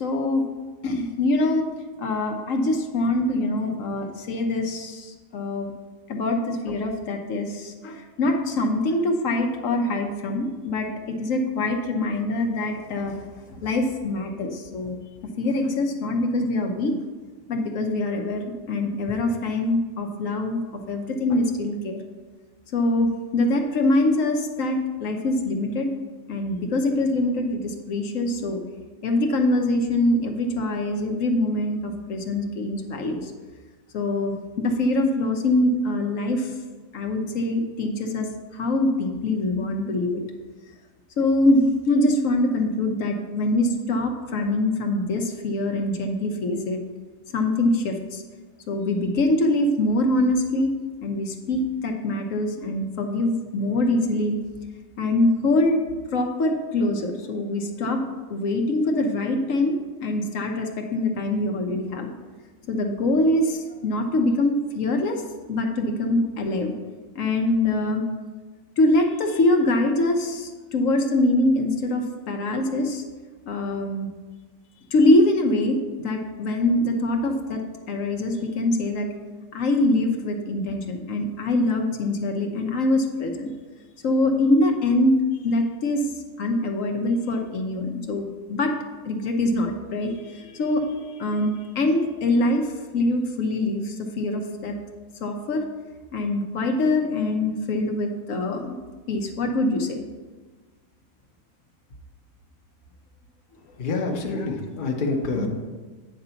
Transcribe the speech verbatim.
So, you know, uh, I just want to, you know, uh, say this uh, about this fear of death is not something to fight or hide from, but it is a quiet reminder that uh, life matters. So, a fear exists not because we are weak, but because we are aware and aware of time, of love, of everything we still care. So, the that reminds us that life is limited, and because it is limited, it is precious. So, every conversation, every choice, every moment of presence gains values. So, the fear of losing uh, life, I would say, teaches us how deeply we want to live it. So, I just want to conclude that when we stop running from this fear and gently face it, something shifts. So, we begin to live more honestly and we speak that matters and forgive more easily and hold proper closer. So, we stop waiting for the right time and start respecting the time we already have. So, the goal is not to become fearless but to become alive. And uh, to let the fear guide us towards the meaning instead of paralysis, um, to live in a way that when the thought of death arises, we can say that I lived with intention and I loved sincerely and I was present. So, in the end, that is unavoidable for anyone. So, but regret is not, right? So, um, and a life lived fully leaves the fear of death softer and quieter and filled with uh, peace. What would you say? Yeah, absolutely. I think uh,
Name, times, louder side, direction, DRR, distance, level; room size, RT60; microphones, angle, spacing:
voice 1, 0.0-0.5 0.8-1.7 2.0-5.7 6.1-13.2 13.5-15.0 15.4-16.9 17.5-20.6 20.9-22.0 22.7-25.9 26.3-28.6 29.0-33.3 33.9-36.5 36.9-40.2 41.2-46.8 47.3-48.2 48.7-50.7 51.0-54.4 55.0-55.8 56.1-58.0 58.3-62.1 62.7-66.7 67.1-68.0 68.8-73.0 73.5-74.1 74.9-79.1 79.5-83.5 84.0-86.0 86.4-88.7 89.0-94.7 95.2-95.6 96.1-98.8 99.1-100.0 104.3-104.6 105.3-105.5, left 2 dB, 75° left, 3 dB, 1.2 m, -24 dB
voice 2, 103.8-105.5, left 3 dB, 45° left, 2 dB, 0.9 m, -27 dB
8.9 x 3.9 x 5.6 m, 1.3 s
omnidirectional pair, 1.4 m